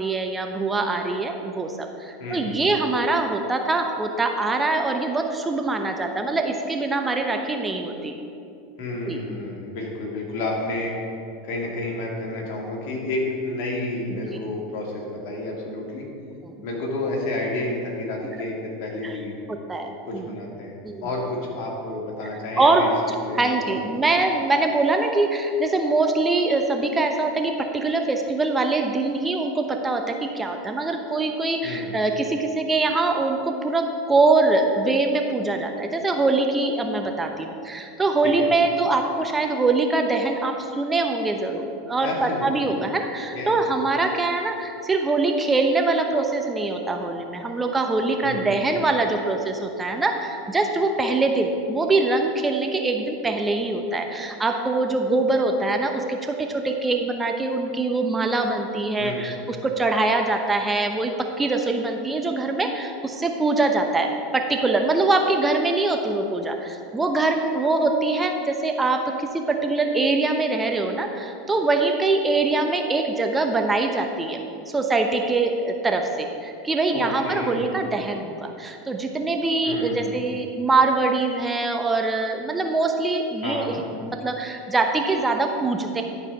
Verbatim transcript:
रही है या भूआ आ रही है, वो सब। तो हुँ, ये हमारा होता था, होता आ रहा है और ये बहुत शुभ माना जाता है, मतलब इसके बिना हमारी राखी नहीं होती। जी। हुँ, बिल्कुल, बिल्कुल, आपने कहीं न कहीं मैं कहना चाहूँगा कि एक नई मेरे जी। को प्रोसेस बताई एब्सोल्यूटली। हुँ, मेरे को तो ऐसे आइडिया ही नहीं था कि राखी के एक दिन पहले भी होता है। कुछ हुँ, मनाते हैं। हुँ। और कुछ आप बताना और चाहेंगे कुछ इससे हाँ रिलेटेड? जी, मैं मैंने बोला ना कि जैसे मोस्टली अ, सभी का ऐसा होता है कि पर्टिकुलर फेस्टिवल वाले दिन ही उनको पता होता है कि क्या होता है, मगर कोई-कोई हुँ, अ, किसी-किसी के यहाँ उनको पूरा कोर वे में पूजा जाता है। जैसे होली की अब मैं बताती हूँ, तो होली ठीक है। में तो आपको शायद होलिका दहन आप सुने होंगे ज़रूर और पता भी एब्सोल्यूटली, होगा, है ना? तो येस। हमारा क्या है ना, सिर्फ़ होली खेलने वाला प्रोसेस नहीं होता होली में, हम लोग का होलिका दहन वाला जो प्रोसेस होता है ना, जस्ट वो पहले दिन, वो भी रंग खेलने के एक दिन पहले ही होता है। आपको वो जो गोबर होता है ना, उसके छोटे-छोटे केक बना के उनकी वो माला बनती है, हुँ, उसको चढ़ाया जाता है, वही पक्की रसोई बनती है जो घर में उससे पूजा जाता है, पर्टिकुलर मतलब वो आपके घर में नहीं होती वो पूजा। वो घर वो होती है जैसे आप किसी पर्टिकुलर एरिया में रह रहे हो ना, तो वहीं कई एरिया में एक जगह बनाई जाती है, सोसाइटी के अ, तरफ से, कि भई यहाँ ओके। पर होलिका दहन होगा। तो जितने भी जैसे हुँ, मारवाड़ीज़ हैं और मतलब मोस्टली हाँ, ये हाँ। ही मतलब जाति के ज़्यादा पूजते हैं।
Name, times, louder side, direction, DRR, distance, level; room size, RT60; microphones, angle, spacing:
voice 1, 0.0-8.2 9.1-9.2 16.4-16.5 19.0-19.1 19.7-20.3 20.8-21.1 22.6-22.8 23.3-61.1 61.4-74.4 74.7-83.8 84.0-86.0, right 3 dB, 15° right, 4 dB, 0.8 m, -23 dB
voice 2, 2.2-2.5 8.8-11.0 11.4-16.0 16.6-19.4 20.0-22.9 23.2-23.7 31.6-31.9 38.2-38.5 42.0-42.8 43.3-43.6 48.2-48.5 59.0-59.3 76.9-77.6 79.6-80.3 83.4-83.8, left 2 dB, 60° left, -1 dB, 2.1 m, -30 dB
11.5 x 4.9 x 5.3 m, 2.6 s
hypercardioid pair, 90°, 0 cm